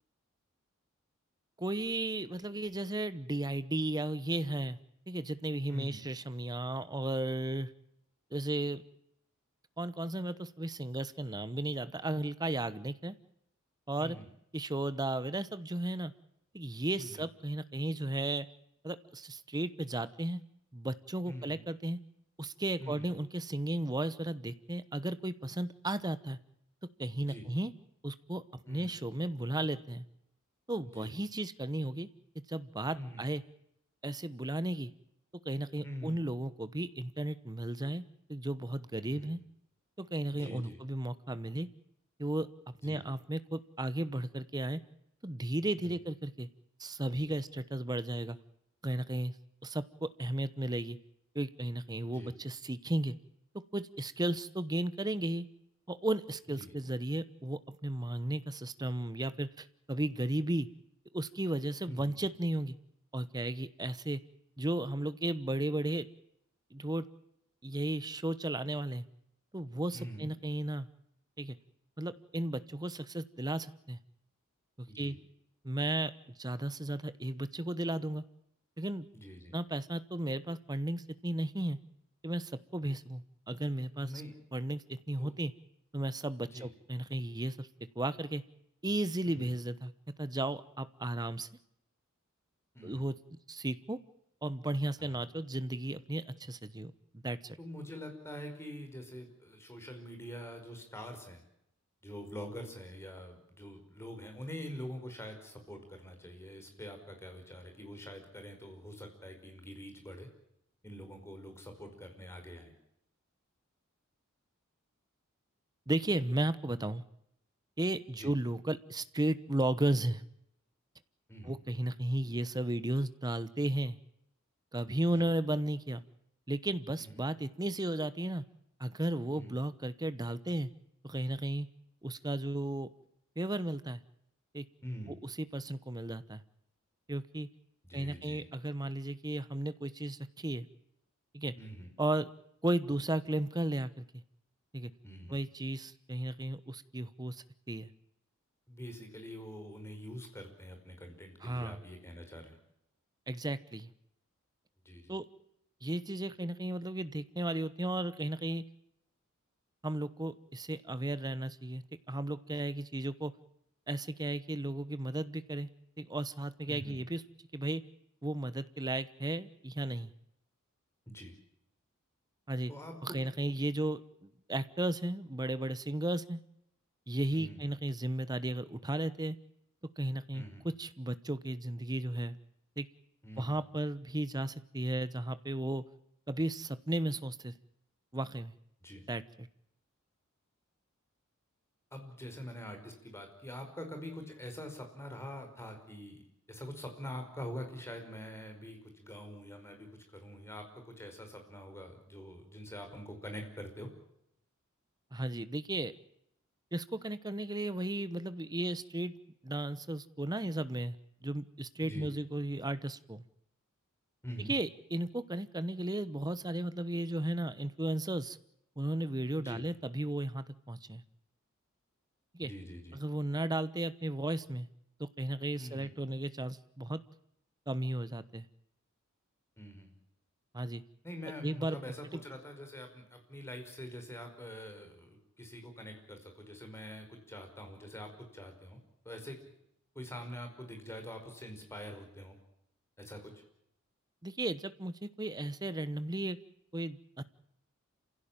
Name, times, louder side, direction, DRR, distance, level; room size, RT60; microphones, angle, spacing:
voice 1, 1.6-4.8 5.1-7.7 8.3-8.8 9.8-13.1 13.9-14.2 14.5-16.1 16.5-18.5 18.8-20.4 20.7-22.0 22.4-26.4 27.0-27.7 28.0-30.1 30.7-32.1 32.5-33.4 34.0-34.9 35.4-38.0 38.3-39.4 40.0-41.7 42.2-42.5 42.8-44.8 45.2-46.5 46.8-48.4 48.8-49.3 49.6-51.0 51.3-53.1 53.7-55.5 55.9-60.7 61.1-62.8 63.1-64.2 64.6-66.1 66.7-67.1 67.6-69.0 69.5-70.9 71.4-71.6 72.0-74.0 74.8-75.2 75.6-76.1 76.4-78.2 78.8-79.1 79.5-81.8 82.2-84.1 84.5-85.5 85.9-87.7 87.9-88.4 88.8-89.9 90.2-91.5 92.8-93.2 93.5-94.0 94.4-97.6 115.9-117.0 117.8-120.2 121.4-124.0 124.7-126.0 126.5-128.4 128.8-130.7 131.0-131.7 132.0-132.9 133.4-134.0 134.5-134.6 135.1-136.4 137.1-137.5 137.9-140.7 141.3-141.5 142.0-142.3 142.6-144.2 144.7-144.9 145.3-147.9 151.4-151.8 153.3-153.9 155.1-155.3 155.8-158.6 159.8-161.8 162.1-163.3 163.9-165.7 166.0-167.2 167.5-167.8 168.2-170.1 172.5-172.7 173.0-176.4 177.1-179.4 180.0-182.4 182.8-182.9 183.4-185.8 186.3-187.5 188.1-188.5 189.1-189.5 205.1-205.9 206.7-209.1 209.4-211.0 211.2-213.2 214.4-218.4 218.8-221.0 222.3-222.5 222.9-224.7 225.0-227.0 227.7-228.5 230.5-230.8 231.4-231.8 232.1-232.2 244.2-246.4 246.7-247.2, right 1 dB, 20° right, 15 dB, 1.0 m, -35 dB
voice 2, 21.3-21.6 22.8-23.1 27.2-27.5 28.6-28.9 30.9-31.1 32.9-33.2 35.8-36.2 39.1-39.3 40.3-40.8 42.8-43.0 45.7-46.0 52.1-52.3 56.6-56.7 61.9-62.1 69.9-70.3 74.9-75.1 79.1-79.5 84.0-84.3 85.2-85.3 86.5-86.7 89.3-89.5 92.7-93.0 95.0-95.2 97.6-101.5 102.0-110.3 110.8-112.7 118.2-118.3 121.3-121.6 125.1-125.3 127.0-127.2 129.3-129.5 134.8-135.1 137.8-138.5 141.6-141.9 145.0-145.4 148.7-152.6 154.9-155.1 166.7-167.0 171.1-171.3 172.7-173.2 177.3-177.6 180.3-180.6 183.2-183.6 188.8-189.0 191.9-196.2 196.5-203.9 211.8-212.1 214.2-214.5 219.4-219.6 222.4-223.0 225.6-225.9 229.6-229.9 231.0-238.8 239.1-239.4 240.0-242.4 243.0-243.4, equal, 10° left, 5 dB, 5.1 m, -45 dB
28.0 x 16.5 x 8.9 m, 0.78 s
head